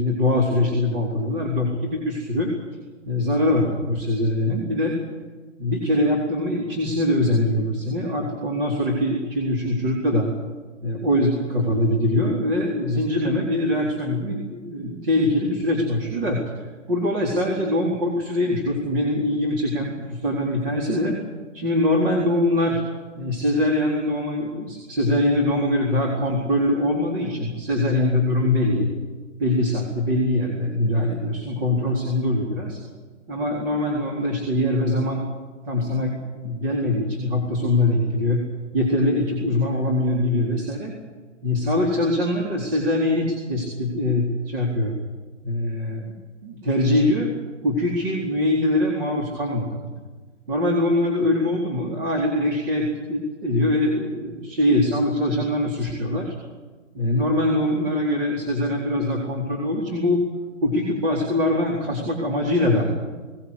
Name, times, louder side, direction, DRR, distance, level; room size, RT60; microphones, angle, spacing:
voice 1, 0.0-2.5 3.0-4.9 5.6-10.3 10.8-21.1 21.5-22.8 23.2-28.9 29.4-32.8 33.3-35.2 35.7-38.4 38.7-40.9 41.4-44.9 45.4-46.1 46.4-47.3 47.6-49.9 50.5-56.3 56.9-60.2 60.6-62.8, left 1 dB, 45° right, -1 dB, 4.1 m, -23 dB
20.5 x 20.0 x 8.3 m, 1.4 s
hypercardioid pair, 165°, 38 cm